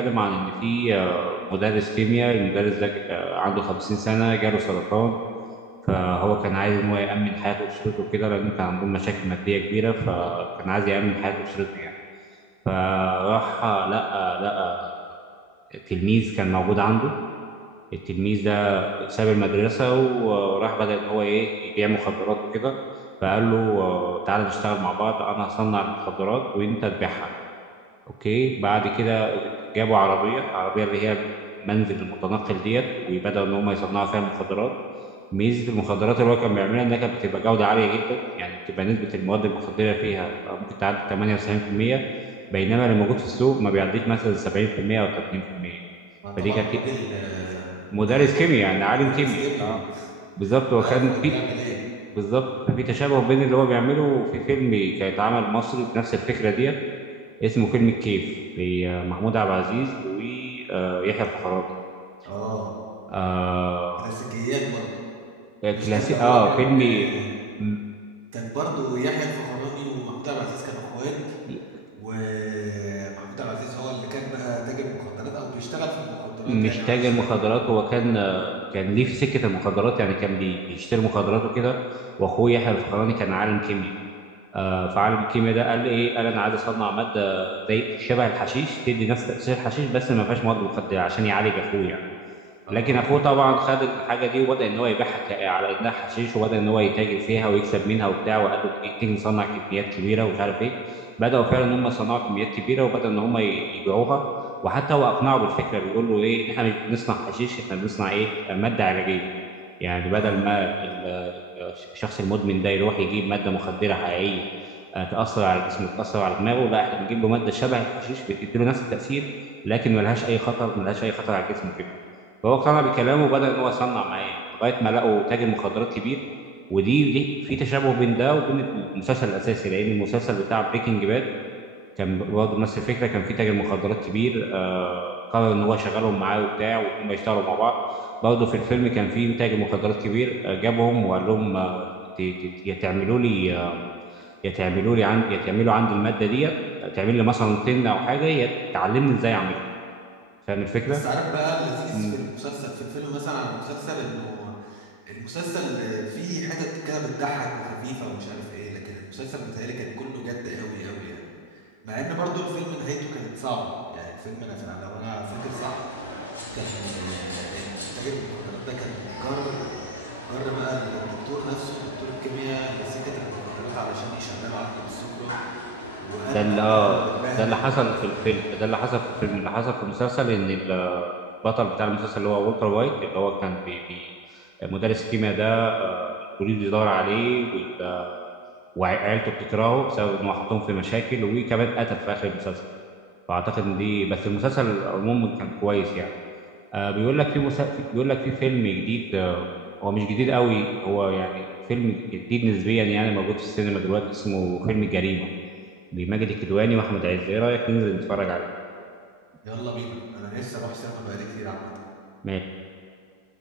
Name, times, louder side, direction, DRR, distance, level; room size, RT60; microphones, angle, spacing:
voice 1, 0.0-5.2 5.8-11.9 12.7-14.9 15.7-17.1 17.9-22.8 23.2-27.3 28.2-29.5 29.7-31.3 31.6-34.7 35.3-42.0 42.5-45.8 46.4-46.6 47.9-49.8 50.4-51.1 52.2-56.7 57.4-58.2 58.6-61.7 63.1-64.1 65.6-67.1 67.6-67.8 76.5-83.9 84.5-92.0 92.7-104.2 104.6-109.3 109.8-114.4 114.9-119.2 119.6-121.6 122.4-126.2 126.7-131.2 132.0-137.8 138.2-141.9 142.2-142.3 142.6-143.8 144.1-146.5 146.8-149.6 150.5-151.0 151.9-152.2 176.3-177.0 177.4-181.1 181.4-188.3 188.8-192.6 193.3-196.1 196.7-199.5 199.8-205.3 205.9-208.5 212.2-212.4, right 4 dB, 20° right, 3 dB, 0.3 m, -23 dB
voice 2, 46.2-48.5 49.0-50.1 50.4-51.8 62.2-62.7 64.0-64.9 65.7-67.3 68.3-71.4 71.9-77.5 77.9-78.0 92.7-93.0 110.1-110.4 150.9-161.2 161.5-165.8 166.5-169.6 170.3-175.3 176.0-178.4 209.4-211.7, right 3 dB, 50° right, 0 dB, 1.1 m, -31 dB
sound 1, 165.3-179.3, equal, 80° left, 0.9 m, -36 dB
7.3 x 3.7 x 4.9 m, 2.2 s
figure-of-eight pair, 90°, 0 cm